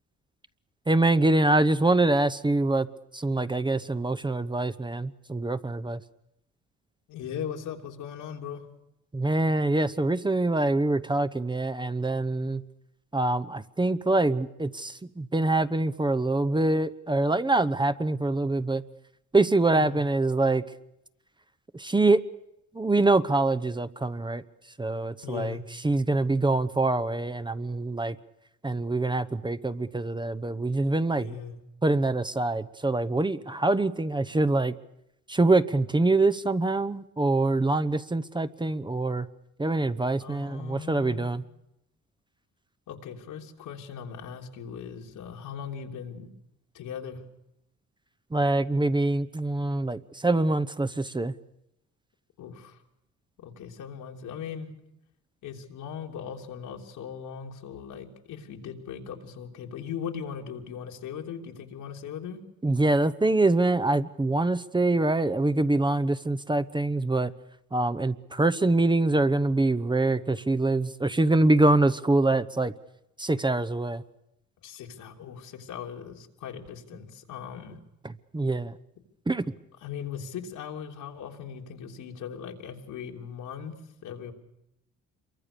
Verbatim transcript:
Hey man, Gideon, I just wanted to ask you about some, like, I guess, emotional advice, man. Some girlfriend advice. Yeah, what's up? What's going on, bro? Man, yeah, so recently, like, we were talking, yeah, and then um I think like it's been happening for a little bit, or like not happening for a little bit, but basically what happened is like she we know college is upcoming, right? So it's Yeah. like she's gonna be going far away, and I'm like, and we're gonna have to break up because of that. But we just been like Yeah. putting that aside. So like, what do you? How do you think I should like? Should we continue this somehow, or long distance type thing, or do you have any advice, man? What should I be doing? Um, okay, first question I'm gonna ask you is uh, how long have you been together? Like maybe mm, like seven months, let's just say. Oof. Okay, seven months. I mean, it's long, but also not so long. So, like, if you did break up, it's okay. But you, what do you want to do? Do you want to stay with her? Do you think you want to stay with her? Yeah, the thing is, man, I want to stay, right? We could be long distance type things, but um, in person meetings are gonna be rare because she lives or she's gonna be going to school that's like six hours away. Six hours. Oh, six hours is quite a distance. Um, Yeah. I mean, with six hours, how often do you think you'll see each other? Like every month, every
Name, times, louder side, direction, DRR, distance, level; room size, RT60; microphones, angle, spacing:
voice 1, 0.9-2.9 3.1-6.0 9.1-12.6 13.1-18.8 19.3-20.6 21.7-22.2 22.7-24.4 24.8-25.6 25.8-28.2 28.6-31.4 31.8-34.7 35.3-39.3 39.6-41.4 48.3-51.3 62.6-67.3 67.7-72.7 73.2-74.0 78.0-78.7 79.3-79.5, right 2 dB, 15° right, 13 dB, 0.9 m, -25 dB
voice 2, 7.1-8.7 19.7-20.0 25.2-25.6 31.2-31.6 40.2-41.3 42.9-46.3 46.7-47.2 52.4-52.8 53.4-54.7 55.4-62.4 74.6-77.8 79.4-79.5 79.8-84.3, left 7 dB, 85° left, 2 dB, 3.0 m, -39 dB
27.0 x 23.5 x 6.9 m, 0.83 s
cardioid pair, 90°, 30 cm